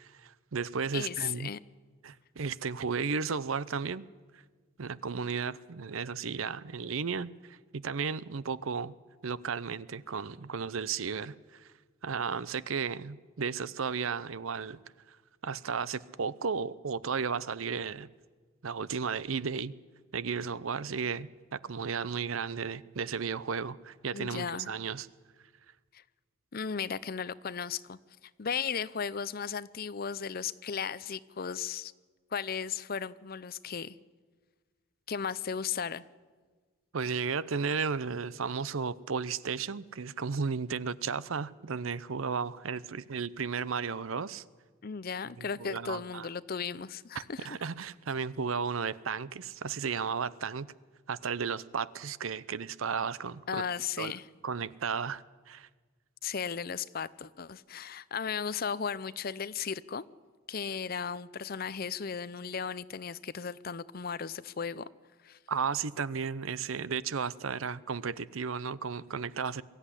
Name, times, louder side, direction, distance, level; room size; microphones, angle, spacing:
voice 1, 0.0-1.5 2.0-4.0 4.8-8.9 9.2-11.7 12.0-14.8 15.1-15.2 15.4-18.1 18.6-19.7 20.1-25.1 36.9-44.4 45.4-46.3 47.4-50.7 51.1-53.6 54.0-54.1 54.4-55.7 65.5-69.6, right 5 dB, 80° right, 0.7 m, -34 dB
voice 2, 0.9-1.6 24.1-24.7 25.9-26.0 26.5-28.0 28.4-31.9 32.3-34.0 35.1-36.0 44.8-47.5 53.5-54.2 56.2-60.0 60.5-64.9 65.2-65.4, left 6 dB, 45° left, 0.6 m, -35 dB
23.0 x 14.0 x 9.9 m
head